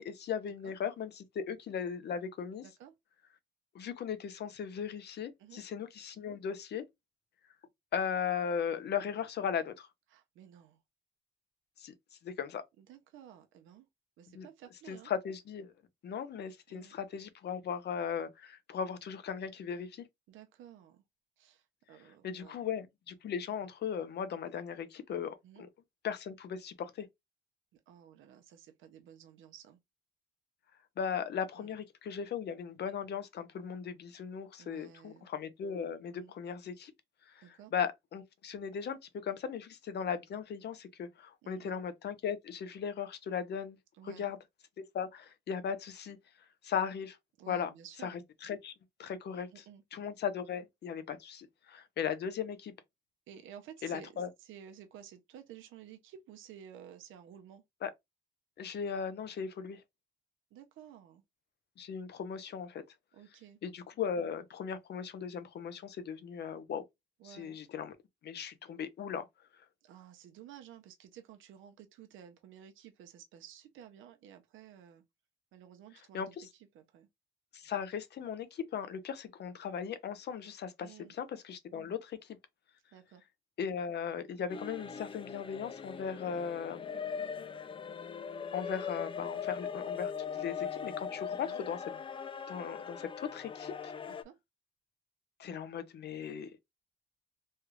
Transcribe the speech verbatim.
et s'il y avait une D'accord. erreur, même si c'était eux qui l'a l'avaient commise, D'accord. vu qu'on était censés vérifier, Mmh si mh. c'est nous qui signons le dossier, heu, leur erreur sera la nôtre. Mais non! Si, c'était comme ça. D'accord, et ben, bah, c'est Mmh, pas c'était fair-play, une hein. stratégie, heu non, mais c'était une Mmh. stratégie pour avoir, heu, pour avoir toujours quelqu'un qui vérifie. D'accord. Heu, Et du coup, waouh. ouais, du coup, les gens entre eux, heu, moi dans ma dernière équipe, heu, Mmh mh. on personne pouvait se supporter. Oh là là, ça, c'est pas des bonnes ambiances, hein. Bah, la Mmh. première équipe que j'ai fait où il y avait une bonne ambiance, c'était un peu le monde des bisounours et tout, Ouais. enfin mes deux, heu, mes deux Mmh. premières équipes, D'accord. bah, on fonctionnait déjà un petit peu comme ça, mais vu que c'était dans la bienveillance et qu'on était Mmh. là en mode: «T'inquiète, j'ai vu l'erreur, je te la donne. Ouais. Regarde, c'était ça, il y a pas de souci, ça arrive». Ouais, Voilà, bien ça sûr. restait très chill, très Mmh correct. mh. Tout le monde s'adorait, il y avait pas de souci. Mais la deuxième équipe Et et en fait, et la c'est trois c'est, heu, c'est quoi? C'est toi, tu as dû changer d'équipe ou c'est, heu, c'est un roulement? bah, j'ai, heu, non, j'ai évolué. D'accord. J'ai eu une promotion, en fait. OK. Et du coup, heu, première promotion, deuxième promotion, c'est devenu, heu, waouh! C'est Ouais. J'étais là en mode: «Mais je suis tombée où là?» Ah, c'est dommage, hein, parce que tu sais, quand tu rentres et tout, tu as une première équipe, ça se passe super bien et après, heu, malheureusement, tu tombes Et avec en d'autres plus, équipes après. ça restait mon équipe, hein. Le pire, c'est qu'on travaillait ensemble, juste ça se passait Mmh. bien parce que j'étais dans l'autre équipe D'accord. et heu, il y avait quand même une certaine bienveillance envers, heu, envers, heu, bah, envers l envers toutes les équipes. Mais quand tu rentres dans cette dans dans cette autre équipe, D'accord. tu es là en mode: «Mais»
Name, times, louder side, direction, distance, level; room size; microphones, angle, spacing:
voice 1, 0.0-2.6 3.7-6.8 7.9-9.9 11.8-11.9 12.2-12.6 14.3-14.5 14.9-15.7 16.0-20.0 22.2-25.7 26.0-27.1 31.0-36.9 37.3-37.4 37.7-43.8 44.0-44.4 44.9-46.2 46.6-47.2 47.5-47.7 48.0-48.7 49.0-49.5 49.9-52.7 53.8-54.3 57.8-57.9 58.6-59.8 61.8-62.8 63.6-66.8 67.2-68.0 68.2-69.3 76.1-76.5 77.5-82.4 83.6-86.9 88.5-92.0 92.5-93.9 95.4-96.5, left 7 dB, 55° left, 0.7 m, -37 dB
voice 2, 2.6-2.9 5.4-5.6 10.1-10.8 12.8-13.9 14.2-15.1 16.7-17.0 20.3-21.0 21.4-22.7 25.4-25.6 27.7-29.8 31.5-31.8 34.6-35.3 36.1-36.3 37.4-37.7 41.4-41.8 43.9-44.3 47.4-48.1 49.3-49.8 53.3-57.6 60.5-61.2 63.1-63.6 67.2-67.6 69.8-75.0 75.5-77.1 80.8-81.1 82.9-83.2 86.2-86.5 91.3-91.6 94.1-94.4, right 9 dB, 80° right, 0.6 m, -53 dB
sound 1, 84.5-94.2, left 7 dB, 25° left, 0.3 m, -40 dB
3.2 x 2.4 x 3.1 m
cardioid pair, 90°, 20 cm